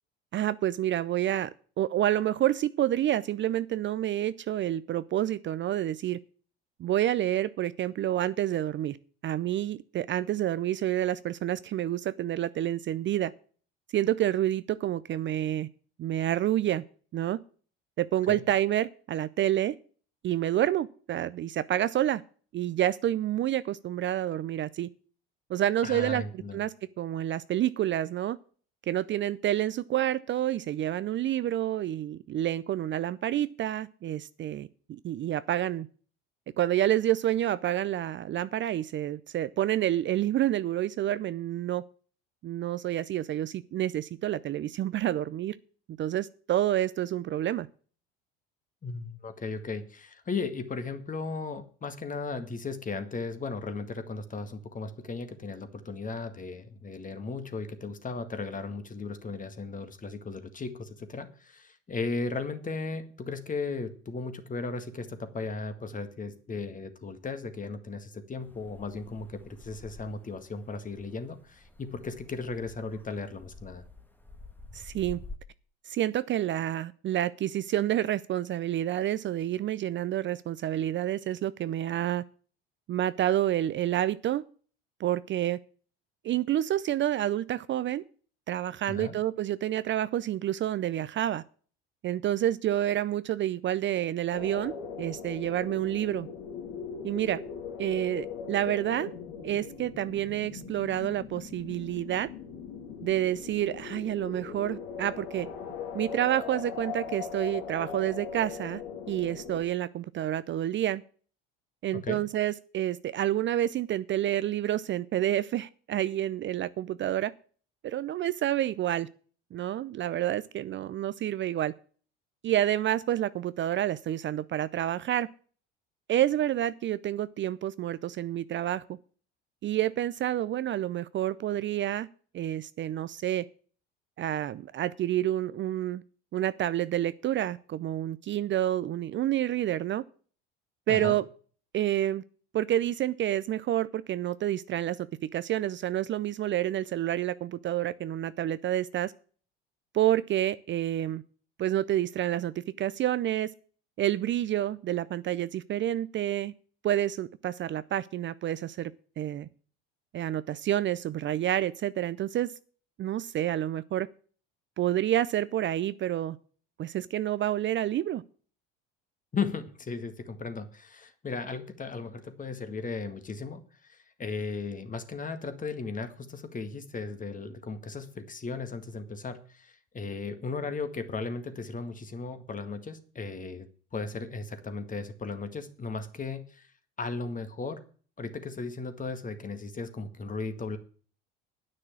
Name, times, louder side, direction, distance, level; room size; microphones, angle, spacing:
voice 1, 0.3-6.2 6.8-9.0 9.2-13.3 13.9-15.7 16.0-16.8 17.1-17.4 18.0-19.8 20.2-22.2 22.5-24.9 25.5-26.2 26.5-28.4 28.9-35.9 36.6-41.8 42.4-45.6 46.0-47.7 74.7-75.2 75.9-82.2 82.9-84.4 85.0-85.6 86.2-88.0 88.5-91.4 92.0-96.3 97.0-97.4 97.8-99.1 99.4-102.3 103.0-105.5 105.9-108.8 109.1-111.0 111.8-117.3 117.8-119.1 119.5-121.7 122.4-125.3 126.1-129.0 129.6-132.1 132.3-133.4 134.2-136.0 136.3-140.0 140.9-141.2 141.7-142.2 142.5-149.1 149.9-151.2 151.6-153.5 154.0-156.5 156.8-159.5 160.1-162.5 163.0-164.1 164.8-166.4 166.8-168.2, right 12 dB, 40° right, 0.5 m, -28 dB
voice 2, 25.8-26.6 48.8-73.8 88.9-89.2 111.9-112.2 140.9-141.2 169.3-186.7 187.0-187.8 188.2-190.8, left 4 dB, 25° left, 1.9 m, -36 dB
sound 1, 68.4-75.4, left 2 dB, 5° left, 1.3 m, -49 dB
sound 2, 94.3-109.6, left 6 dB, 75° left, 2.7 m, -40 dB
9.8 x 6.3 x 8.7 m
hypercardioid pair, 80°, 30 cm